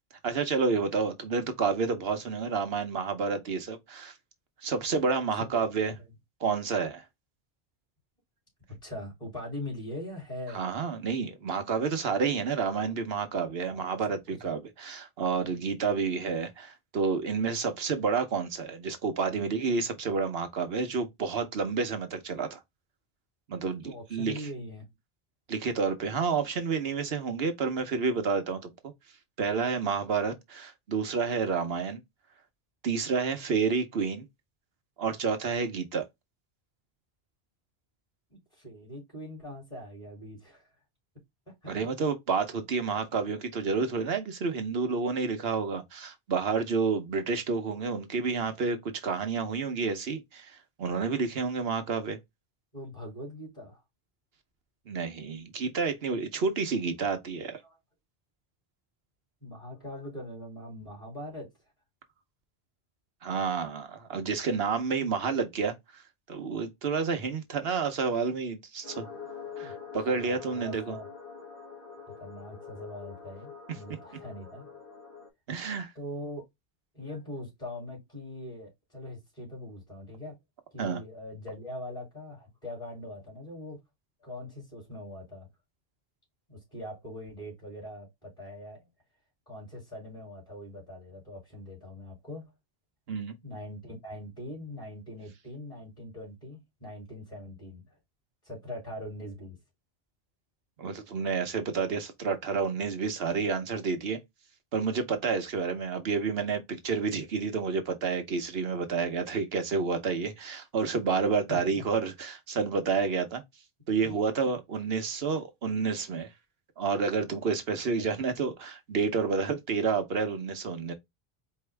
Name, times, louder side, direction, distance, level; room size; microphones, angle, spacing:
voice 1, 0.2-4.1 4.6-5.9 6.4-7.0 10.5-22.6 23.5-24.5 25.5-28.7 29.4-32.0 32.8-34.3 35.0-36.0 41.7-52.2 54.9-57.6 63.2-66.0 66.3-69.1 69.6-70.9 75.5-75.9 80.8-81.0 93.1-93.3 100.8-104.2 104.7-113.4 113.9-116.3 116.8-120.9, right 5 dB, 70° right, 1.2 m, -29 dB
voice 2, 5.4-5.9 8.8-10.6 13.7-13.9 14.4-14.5 15.4-15.9 23.8-24.9 38.3-40.7 41.5-41.9 52.7-53.8 57.6-57.8 59.4-61.5 69.6-69.7 70.1-71.1 72.2-74.7 75.9-76.4 76.9-80.3 80.7-83.8 84.2-85.5 86.5-88.8 89.5-92.5 93.4-97.8 98.4-99.6 111.5-111.8 114.0-114.1, left 1 dB, 35° left, 2.9 m, -42 dB
sound 1, 68.8-75.3, left 6 dB, 60° left, 1.8 m, -44 dB
4.6 x 2.9 x 3.3 m
omnidirectional pair, 1.1 m